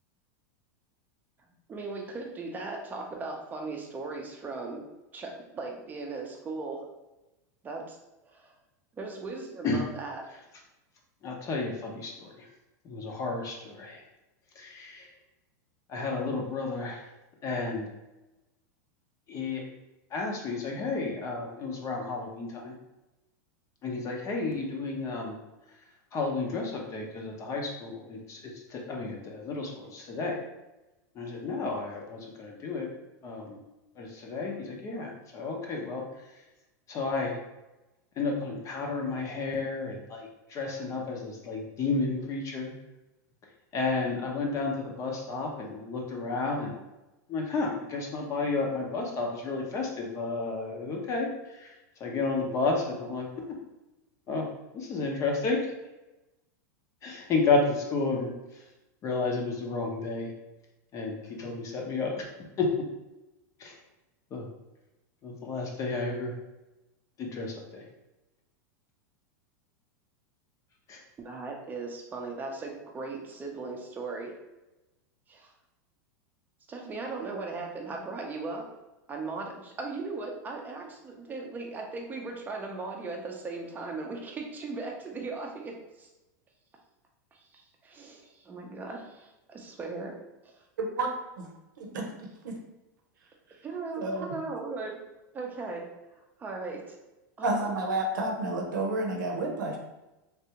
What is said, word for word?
I mean, we could do that, talk about funny stories from ch- like being at school. That's, there's wisdom of that. I'll tell you a funny story. It was a horror story. I had a little brother, and he asked me, he's like, hey, uh, it was around Halloween time, and he's like, hey, are you doing um, Halloween dress-up day? Because at the high school, it's, it's t- I mean, at the middle school, it's today. And I said, no, I wasn't going to do it, um, but it's today? He's like, yeah. So, okay, well, so I ended up putting powder in my hair and, like, dressing up as this, like, demon creature. And I went down to the bus stop and looked around, and I'm like, huh, I guess nobody at my bus stop is really festive. Uh, okay. So I get on the bus, and I'm like, oh, this is interesting. And got to school and realized it was the wrong day, and he totally set me up. So that was the last day I ever did dress up day. That is funny. That's a great sibling story. Stephanie, I don't know what happened. I brought you up. I mod. Oh, you know what? I accidentally. I think we were trying to mod you at the same time, and we kicked you back to the audience. Oh my god! I swear. Oh, okay. All right. I was on my laptop and I looked over and I got whiplash.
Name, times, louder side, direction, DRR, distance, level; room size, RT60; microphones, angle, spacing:
voice 1, 1.7-4.8 5.1-6.9 7.6-8.0 8.2-8.5 8.9-10.2 71.2-74.3 75.3-75.5 76.7-78.7 79.1-86.1 87.3-90.1 90.4-90.5 93.6-95.0 95.3-95.9 96.4-97.0 97.4-97.7, right 3 dB, 20° right, 0 dB, 0.6 m, -38 dB
voice 2, 11.2-12.5 12.8-14.0 14.6-15.1 15.9-17.0 17.4-17.9 19.3-19.6 20.1-22.7 23.8-25.4 26.1-28.4 28.7-30.4 31.1-32.9 33.2-33.6 34.0-36.0 36.9-37.4 38.2-42.7 43.7-46.8 47.3-53.5 54.3-54.5 54.7-55.6 57.0-58.6 59.0-60.3 60.9-62.2 62.6-62.7 63.6-63.8 64.3-64.5 65.2-66.4 67.2-67.8 70.9-71.0, left 3 dB, 30° left, 0 dB, 0.7 m, -32 dB
voice 3, 91.8-92.1 92.4-92.6 94.0-94.4 97.4-99.8, right 2 dB, 85° right, 2 dB, 0.7 m, -30 dB
3.3 x 2.6 x 2.9 m, 1.0 s
supercardioid pair, 130°, 10 cm